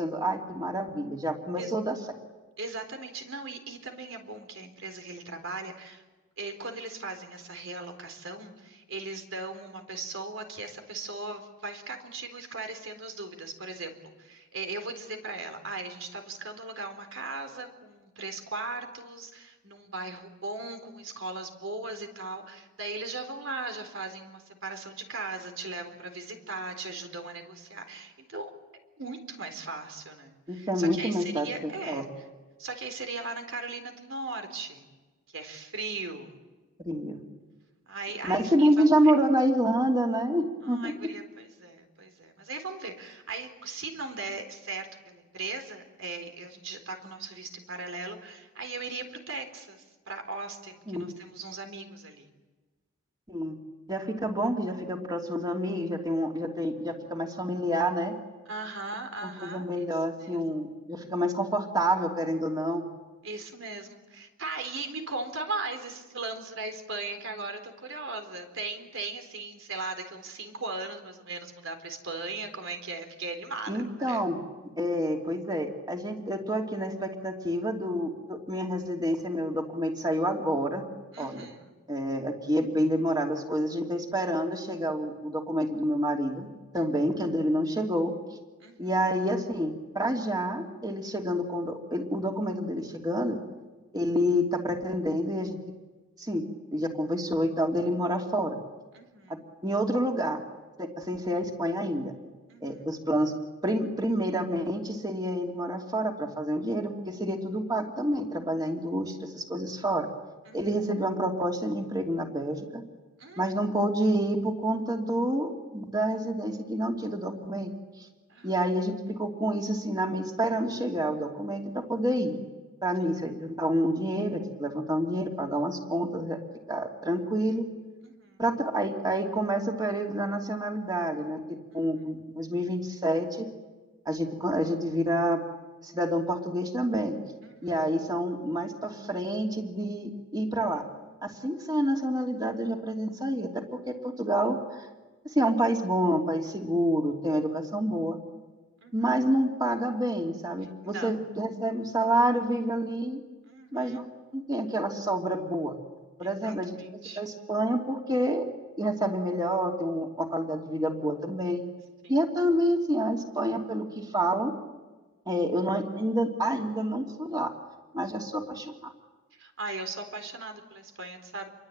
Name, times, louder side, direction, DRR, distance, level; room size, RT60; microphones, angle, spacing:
voice 1, 0.0-1.9 30.5-32.0 36.8-37.2 38.2-40.9 50.9-51.1 53.3-53.6 53.9-58.1 59.2-62.8 73.7-74.4 74.8-80.8 81.2-81.4 81.9-86.5 86.7-88.1 88.8-93.4 93.9-95.6 96.2-96.4 96.7-98.6 99.6-100.4 100.8-102.1 102.6-103.3 103.6-110.1 110.5-112.8 113.4-117.7 118.4-122.4 122.8-126.4 126.7-127.6 128.4-133.5 134.0-135.4 135.8-137.2 137.6-140.8 141.2-144.9 145.3-148.2 148.9-153.2 153.7-154.0 154.3-155.7 156.2-156.8 157.2-158.4 158.8-161.6 162.1-164.5 165.3-167.5 167.9-168.9, equal, 20° right, 2 dB, 3.0 m, -28 dB
voice 2, 2.6-6.0 6.4-28.5 29.0-32.1 32.6-34.9 35.3-36.4 37.9-38.8 40.6-52.3 58.5-59.7 60.1-60.4 63.2-74.2 81.1-81.8 86.8-87.0 88.6-89.0 98.9-99.5 102.5-102.9 110.4-110.8 113.2-113.5 118.3-118.6 128.0-128.4 131.7-132.0 137.4-137.9 148.8-149.1 150.8-151.1 153.4-154.0 156.2-156.5 156.8-157.2 162.0-162.1 169.4-171.5, right 3 dB, 75° right, 6 dB, 4.1 m, -38 dB
29.0 x 23.5 x 8.9 m, 1.2 s
head